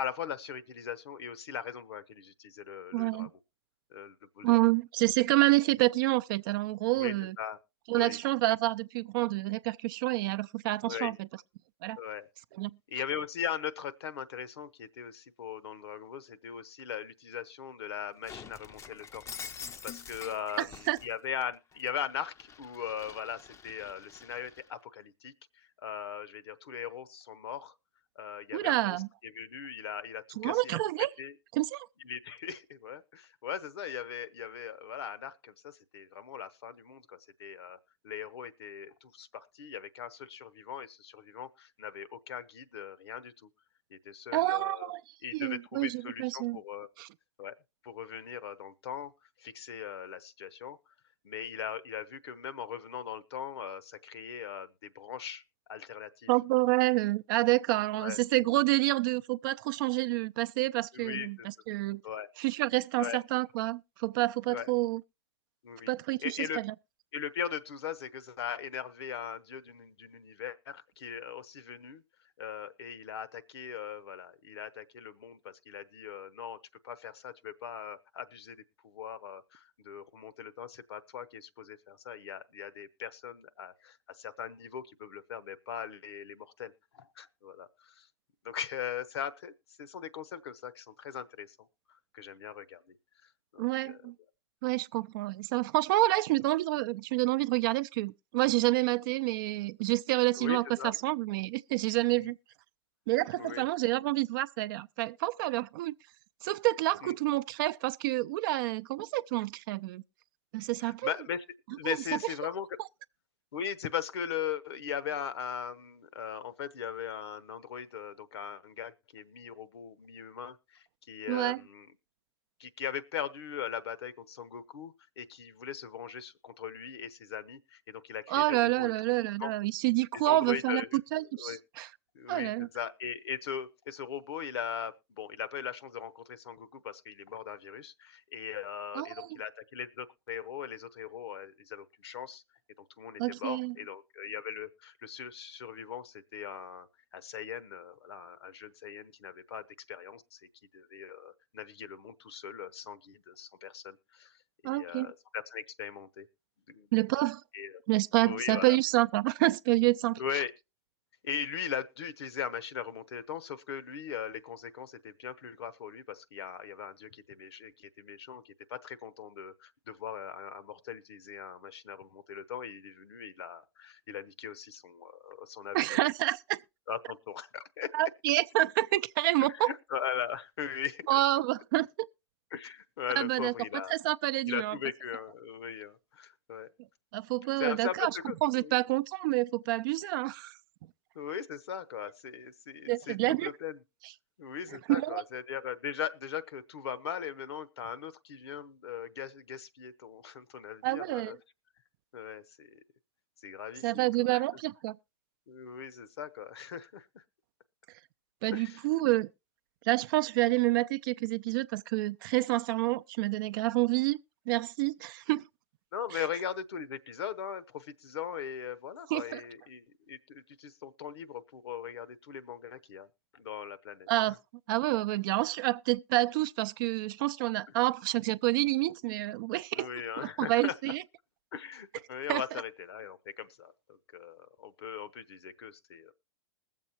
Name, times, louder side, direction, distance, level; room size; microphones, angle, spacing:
voice 1, 0.0-3.3 3.9-4.5 6.9-7.6 7.9-8.2 10.8-11.1 12.0-12.3 12.9-19.2 19.5-27.7 28.2-30.8 31.2-31.3 32.0-37.8 38.0-43.5 43.9-44.9 45.2-46.9 47.4-47.5 47.8-49.1 49.4-50.8 51.2-56.3 58.0-58.2 60.0-60.2 60.9-61.5 62.0-62.3 63.0-63.2 64.5-64.7 65.6-66.6 67.1-72.0 72.4-76.6 76.8-88.1 88.4-89.5 89.8-91.7 92.1-92.9 93.5-94.0 100.4-100.9 102.2-102.3 103.4-103.6 107.0-107.1 110.8-111.4 111.7-112.8 113.5-121.9 122.6-128.9 129.4-129.5 130.1-131.0 131.3-131.6 132.1-142.4 143.0-146.9 147.1-150.4 150.7-154.4 154.6-156.3 156.7-156.9 157.5-157.8 158.2-158.8 160.2-160.5 161.2-176.0 176.9-177.9 179.5-181.2 182.5-184.0 184.4-186.7 187.6-188.8 191.1-193.8 194.4-201.4 202.1-202.8 203.4-204.4 205.5-207.2 208.5-208.8 215.9-224.4 229.7-230.8 231.5-236.1, left 8 dB, 65° left, 1.0 m, -39 dB
voice 2, 2.9-3.3 4.4-7.4 7.9-11.3 11.8-12.0 12.6-12.7 20.6-21.0 28.5-29.1 30.4-31.1 31.5-31.9 44.3-45.0 45.3-46.6 47.0-47.1 56.3-62.0 62.4-65.0 65.9-66.7 93.6-94.1 94.6-102.4 103.1-105.9 106.4-110.0 110.5-111.1 111.8-112.0 121.3-121.6 128.3-130.8 131.1-131.9 132.3-132.7 138.9-139.3 143.2-143.7 154.6-155.1 156.9-157.4 157.9-160.2 175.7-176.6 177.9-179.7 181.1-181.9 183.2-183.5 183.9-184.8 187.1-188.1 188.4-190.6 192.9-193.5 194.9-195.2 200.8-201.4 203.8-205.0 208.4-209.3 209.9-214.2 214.5-215.5 216.1-216.2 219.1-219.4 224.1-224.4 224.7-229.9 230.2-231.0 232.3-232.4, right 18 dB, 50° right, 0.5 m, -28 dB
Shatter, 18.2-21.1 21.5-24.7, left 7 dB, 20° left, 0.6 m, -46 dB
21.0 x 7.4 x 2.9 m
hypercardioid pair, 110°, 14 cm